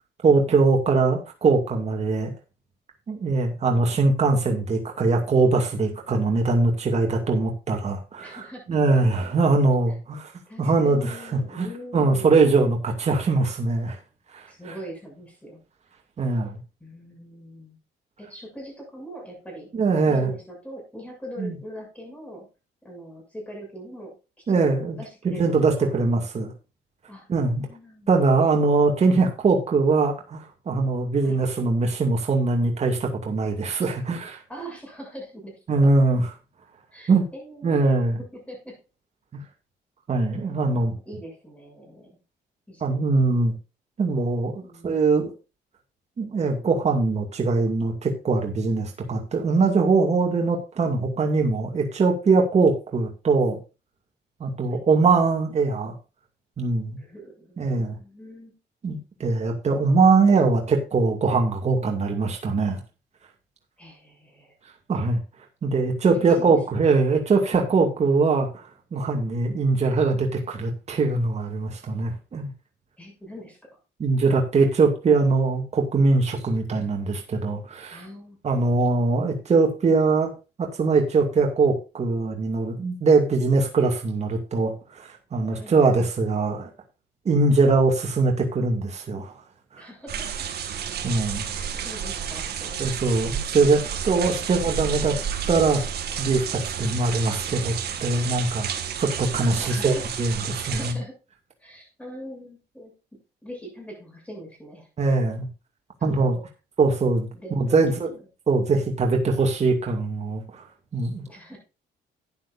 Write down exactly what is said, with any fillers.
東京から福岡まで、えーあの、新幹線で行くか夜行バスで行くかの値段の違いだと思ったら、えーあの、あの、うん、それ以上の価値ありますね。すごい差ですよ。ええうん。え、食事とかもやっぱりビジネえスだとにひゃくドルだけの、あの追加料金でもきええちんと出してくえきちんと出れるんですか？してくれます。あ、うん。そうなんただ、あの、ケニア航空は、あの、ビジはい。ネスの飯もそんなに大したことないです。ああ、そうなんですうか。ん。えええ、ー、はい。でも、あの、いいですね。ビあ、ジネス。うん。でも、そううん。いう、えーご飯の違いの結構あるビジネスとかって、同じ方法で乗ったの他にも、エチオピア航空と、あと、はい。オマーンエア、うん、ええうん。で、やって、オマーンエアは結構ご飯が豪華になりましたね。へえ、はい。で、エチオ美味ピア航空、しそうですね。えーエチオピア航空は、ご飯にインジェラが出てくるっていうのがありましたね。え、何ですか？インジェラってエチオピアの国民食みたいなんですけど、ああの、エチオピア、初のエチオピア航空に乗る、で、ビジネスクラスに乗ると、あの、あ、はい。スチュワーデスがインジェラを勧めてくるんですよ。うん。そうですか。そうそう。それで、どうしてもダメだったら、ビーフカツもありますけどって、なんか、ちょっと悲しそうに言うんですね。あー、ぜひ食べてほしいんですね。ええ。あの、そうそう。でも、もうぜ、ずそう、ぜひ食べてほしい感を、うん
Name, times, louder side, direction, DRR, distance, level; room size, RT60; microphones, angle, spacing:
voice 1, 0.2-2.3 3.1-8.4 8.7-10.3 10.6-11.7 11.9-14.0 14.3-14.5 16.2-16.6 19.7-20.3 21.4-21.5 24.5-25.0 25.2-26.5 27.3-27.6 28.1-34.4 35.7-36.3 37.1-37.2 37.6-38.2 39.3-39.4 40.1-40.9 42.8-43.5 44.0-45.3 46.2-53.6 54.4-55.9 56.6-57.0 57.6-58.0 58.8-62.8 64.9-65.2 65.6-72.5 74.0-78.0 78.4-80.3 80.6-86.7 87.2-89.3 91.0-91.4 92.8-95.2 95.5-95.8 96.2-97.7 98.0-98.7 99.0-101.0 105.0-105.5 106.0-106.3 106.8-107.3 107.6-108.1 108.5-110.6 110.9-111.2, right 3 dB, 35° right, 1 dB, 2.4 m, -22 dB
voice 2, 8.2-9.0 10.5-12.5 14.5-15.6 16.8-17.8 18.2-19.7 20.1-22.5 22.8-26.0 27.1-27.3 27.5-28.8 31.2-31.4 34.5-35.9 36.9-38.8 40.6-42.2 42.7-43.5 44.5-45.0 54.7-54.9 57.0-58.6 63.8-64.5 66.1-66.9 73.0-73.8 77.9-78.4 85.5-85.8 89.8-90.5 91.5-92.9 96.7-96.9 99.5-100.0 100.6-101.1 101.6-102.9 103.4-104.9 106.0-106.4 107.3-108.2 111.3-111.6, equal, 5° left, 0 dB, 7.4 m, -42 dB
sound 1, 90.1-100.9, right 8 dB, 55° right, 1.9 m, -31 dB
13.0 x 9.4 x 2.6 m, 0.30 s
cardioid pair, 135°, 19 cm